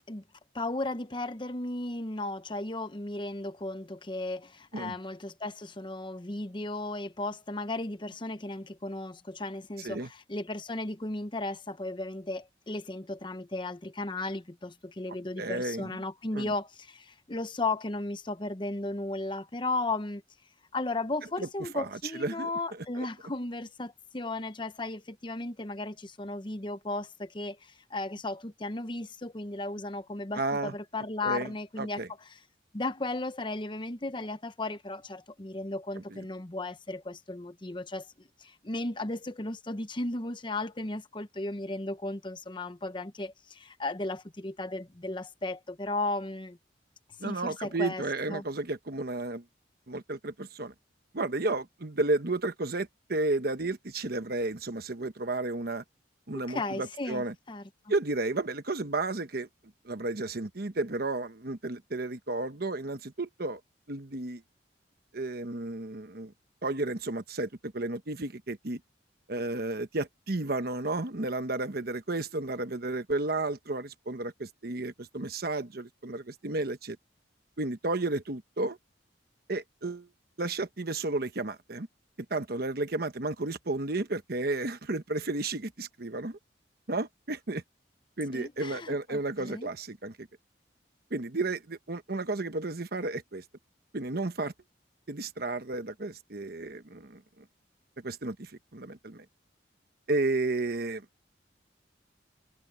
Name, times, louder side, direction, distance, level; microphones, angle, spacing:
voice 1, 0.5-20.2 20.7-32.0 32.7-38.1 38.4-46.6 47.2-48.0 48.3-48.4 56.3-57.9 88.3-89.7, left 2 dB, 25° left, 0.9 m, -35 dB
voice 2, 15.4-16.0 16.3-16.5 21.4-22.5 22.9-23.1 30.3-30.7 31.2-31.5 31.8-32.1 36.1-36.2 47.2-49.4 49.9-50.7 51.1-55.8 56.3-57.3 57.9-59.5 59.8-63.6 63.9-64.4 65.1-66.3 66.6-68.8 69.3-77.0 77.6-78.8 79.5-80.1 80.4-81.9 82.3-86.4 86.9-87.6 88.2-90.3 91.1-93.4 93.9-94.5 95.1-97.4 98.0-99.2 100.1-101.0, right 2 dB, 55° right, 1.1 m, -32 dB
head